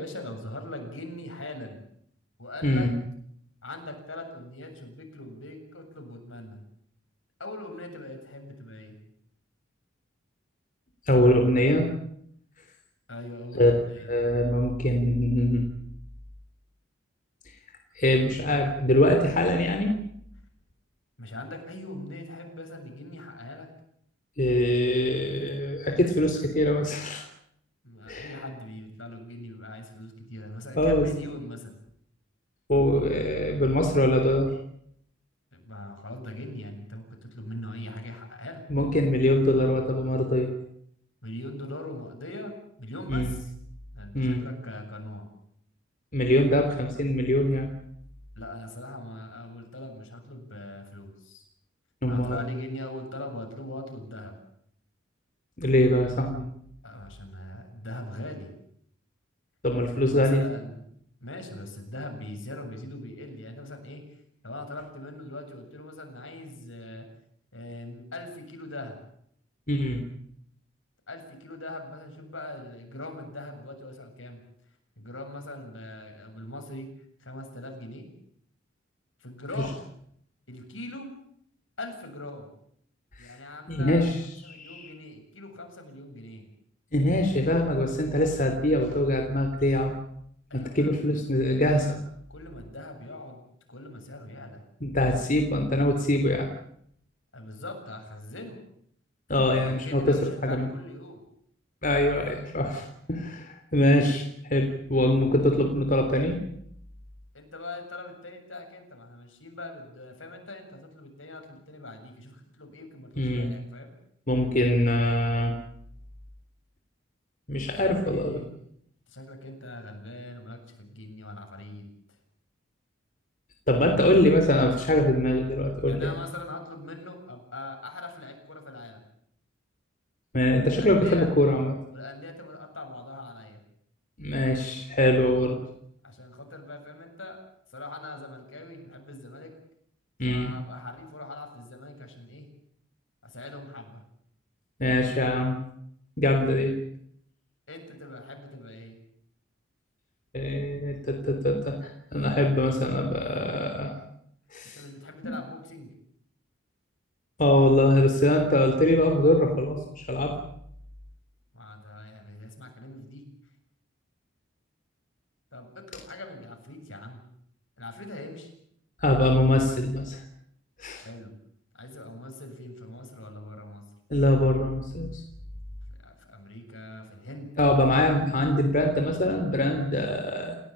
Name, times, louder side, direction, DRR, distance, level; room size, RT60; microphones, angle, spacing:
voice 1, 0.0-1.8 2.4-2.9 3.6-6.6 7.4-9.0 13.1-14.1 21.2-23.7 27.8-31.8 35.5-38.6 41.2-43.5 43.9-45.2 48.4-51.4 52.1-54.3 56.8-58.5 59.8-60.9 61.2-64.0 64.4-67.1 67.5-69.0 71.1-74.4 75.0-76.9 77.2-78.1 79.2-79.8 80.5-81.1 81.8-82.5 83.2-84.1 84.4-86.5 90.5-90.9 91.8-92.0 92.3-94.6 97.3-98.6 99.5-101.2 107.3-113.9 117.8-118.5 119.1-121.8 125.8-129.0 130.7-131.3 131.9-133.6 136.0-137.4 137.7-139.5 140.2-142.5 143.2-144.0 147.7-149.0 154.8-155.9 161.5-163.2 165.5-167.2 167.8-168.5 171.0-171.3 171.7-173.8 176.0-177.5, left 1 dB, 80° left, 5 dB, 7.5 m, -41 dB
voice 2, 11.1-11.9 13.5-13.7 14.1-15.6 17.9-19.9 24.4-27.2 28.1-28.3 30.7-31.1 32.7-34.5 38.7-40.5 43.1-43.3 44.1-44.4 46.1-47.7 52.0-52.4 55.6-56.4 59.6-60.4 69.7-70.0 83.2-83.3 83.7-84.2 84.5-84.9 86.9-89.9 90.5-92.0 94.8-96.5 99.3-100.2 100.4-100.7 101.8-106.4 113.2-113.5 114.3-115.6 117.5-118.4 123.7-126.1 130.3-131.7 134.2-135.6 140.2-140.5 144.8-145.5 146.2-146.7 150.3-154.0 154.5-154.8 155.2-155.3 157.4-159.8 160.1-160.3 169.0-170.2 170.8-171.0 174.1-175.2 177.6-180.6, left 1 dB, 45° left, 4 dB, 3.4 m, -23 dB
29.0 x 17.5 x 8.8 m, 0.69 s
head